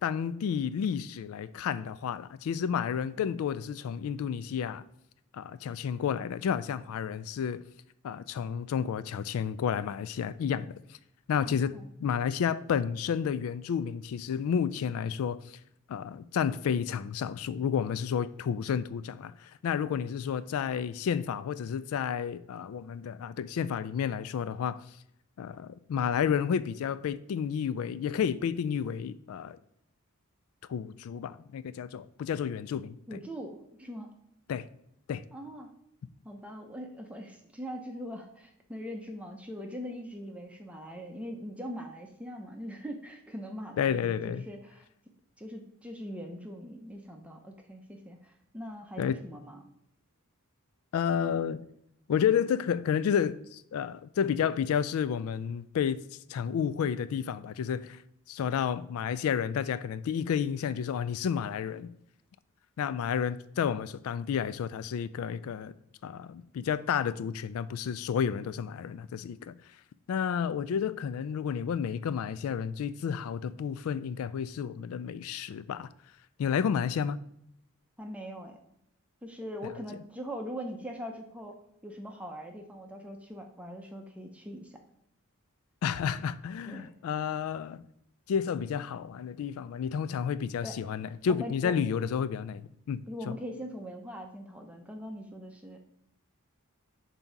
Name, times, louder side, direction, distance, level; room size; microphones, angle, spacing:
voice 1, 0.0-4.8 5.3-7.6 8.0-11.0 11.3-11.7 12.0-15.6 15.9-24.8 25.4-29.6 30.7-33.0 34.5-34.7 35.1-35.2 43.8-44.4 49.0-49.2 50.9-51.6 52.1-58.0 58.3-61.9 62.8-65.7 66.0-69.6 70.1-75.9 76.4-77.2 85.8-87.8 88.3-93.4, left 7 dB, 80° left, 0.3 m, -31 dB
voice 2, 11.4-11.9 33.1-34.1 35.3-35.7 36.2-44.9 45.4-49.6 78.0-78.6 79.2-84.8 86.7-86.9 90.6-90.8 91.3-91.7 93.1-95.8, equal, 5° right, 0.6 m, -41 dB
7.2 x 2.8 x 5.8 m
head